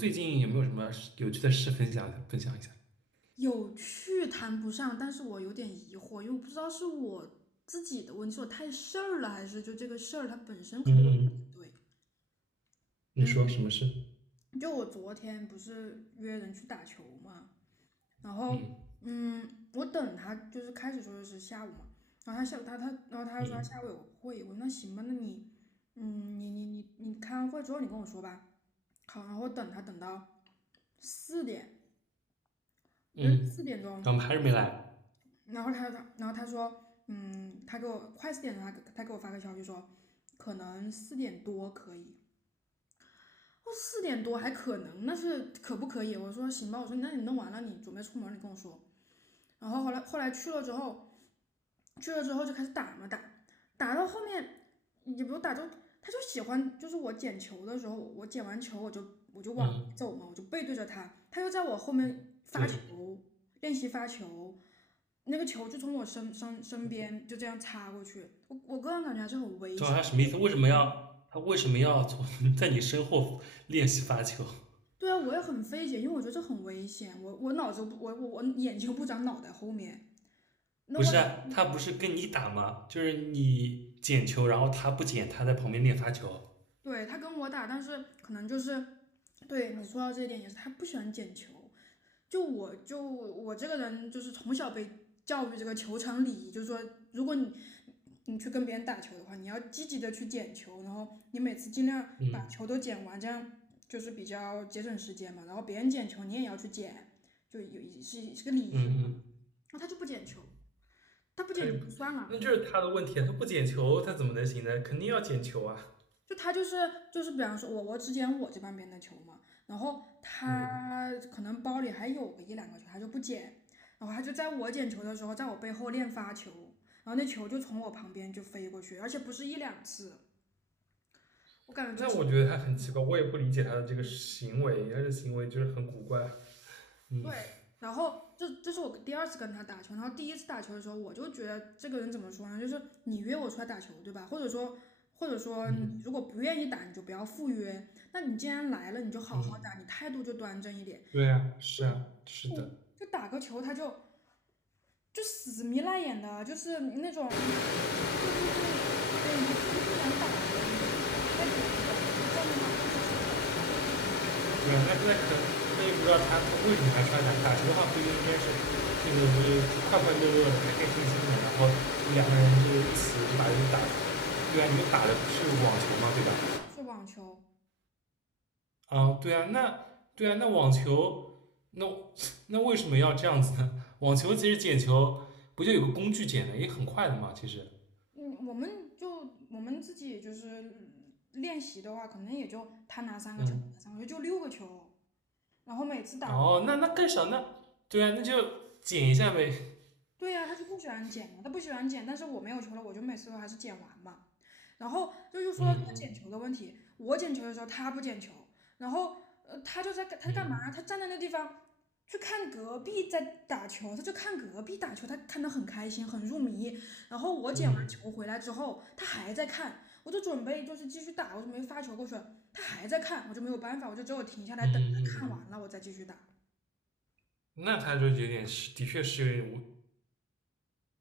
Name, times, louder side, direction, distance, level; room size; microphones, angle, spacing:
voice 1, 0.0-2.7 10.9-11.3 13.2-14.0 18.5-18.6 23.4-23.7 33.2-33.5 34.0-34.8 59.6-59.8 62.6-62.7 69.8-71.0 71.3-74.6 81.0-86.4 102.2-102.3 108.7-109.2 111.6-111.8 112.3-115.9 120.5-120.7 132.0-136.4 136.7-136.8 137.1-137.4 145.7-145.8 149.3-149.5 151.1-152.7 164.6-176.4 178.9-179.8 180.2-181.2 181.7-185.3 185.6-187.7 193.4-193.6 196.3-197.5 197.9-198.6 198.9-199.7 205.6-206.0 210.3-210.6 217.5-217.8 224.6-225.4 227.6-229.6, right 3 dB, 65° right, 0.5 m, -29 dB
voice 2, 3.4-7.3 7.7-11.0 11.6-11.7 13.2-13.5 14.5-17.5 18.2-18.7 19.0-21.9 22.3-25.5 26.0-28.4 29.1-30.2 31.0-31.7 33.1-34.1 35.5-36.8 37.1-39.9 40.4-42.1 43.0-48.8 49.2-49.3 49.6-51.3 52.0-54.5 55.0-55.8 56.0-62.2 62.5-63.2 63.6-64.8 65.3-69.9 75.0-80.0 80.9-81.2 81.4-81.5 86.8-88.9 89.4-91.9 92.3-95.0 95.3-103.5 103.9-107.0 107.5-109.2 109.7-110.5 111.0-112.3 116.3-130.2 131.7-132.5 137.2-137.5 137.8-151.2 151.8-151.9 152.5-152.7 153.0-154.0 155.1-158.9 159.2-164.8 176.8-177.4 179.0-179.1 188.2-193.6 193.8-194.9 195.7-196.4 200.2-204.2 204.4-211.6 212.1-226.2, left 2 dB, 15° left, 0.4 m, -39 dB
Stream, 157.3-176.6, left 4 dB, 55° left, 0.6 m, -32 dB
7.3 x 3.4 x 4.1 m
head